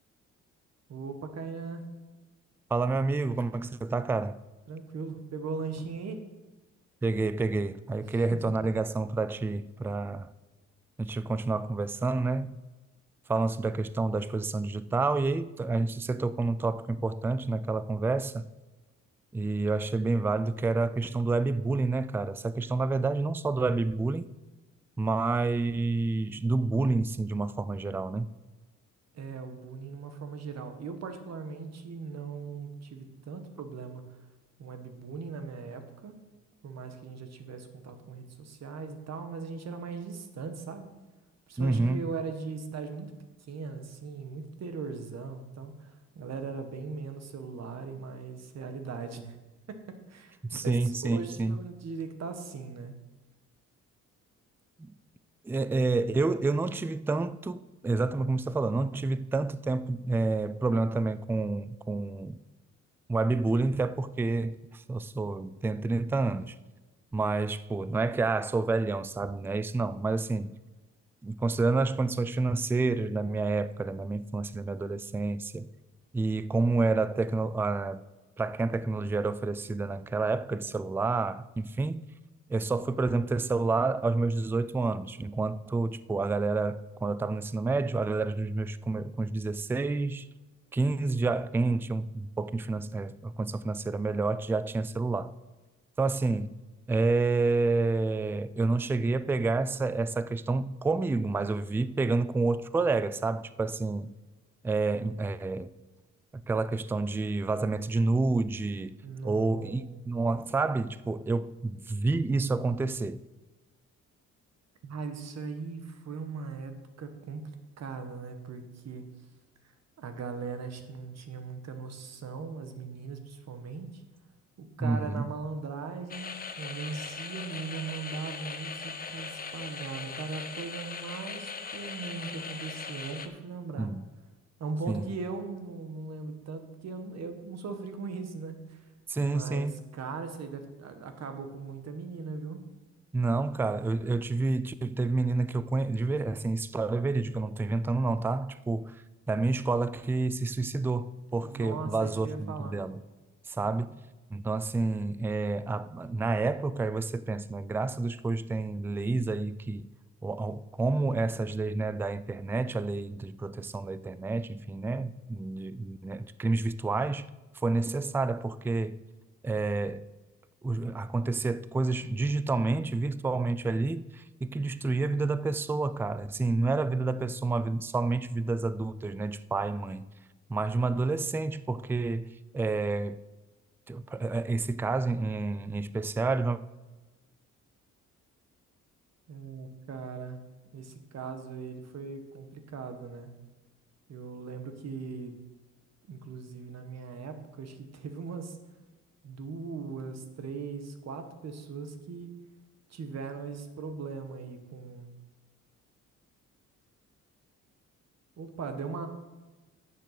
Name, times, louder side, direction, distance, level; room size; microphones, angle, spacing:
voice 1, 0.9-1.8 4.7-6.2 8.0-8.2 29.1-34.2 34.6-36.1 36.6-40.9 41.5-43.1 43.5-49.4 49.7-53.0 109.0-110.2 114.8-116.7 117.0-117.5 117.8-119.1 119.6-124.0 124.6-133.9 134.6-138.9 139.2-142.6 151.4-152.8 189.3-190.4 190.7-193.3 194.1-195.4 196.1-198.6 199.2-202.3 202.9-205.1 208.4-209.1, right 5 dB, 60° right, 1.5 m, -39 dB
voice 2, 2.7-4.4 7.0-10.3 11.0-12.6 13.3-18.5 19.3-24.3 25.0-28.3 41.6-42.0 50.5-51.6 54.8-54.9 55.4-62.4 63.1-66.6 67.1-70.5 71.2-75.7 76.1-78.0 78.4-82.0 82.5-90.3 90.7-95.3 96.0-96.5 96.9-104.1 104.6-105.7 106.3-109.0 109.2-113.2 124.8-125.3 133.8-134.1 134.9-135.1 139.1-139.8 143.1-153.0 153.5-154.0 154.3-159.9 160.2-167.3 167.5-169.0 169.4-170.1 170.6-180.1 180.5-183.2 183.9-186.6, right 3 dB, 10° right, 0.3 m, -29 dB
sound 1, 126.1-133.3, left 5 dB, 30° left, 0.9 m, -40 dB
9.8 x 6.8 x 5.9 m
cardioid pair, 90°, 30 cm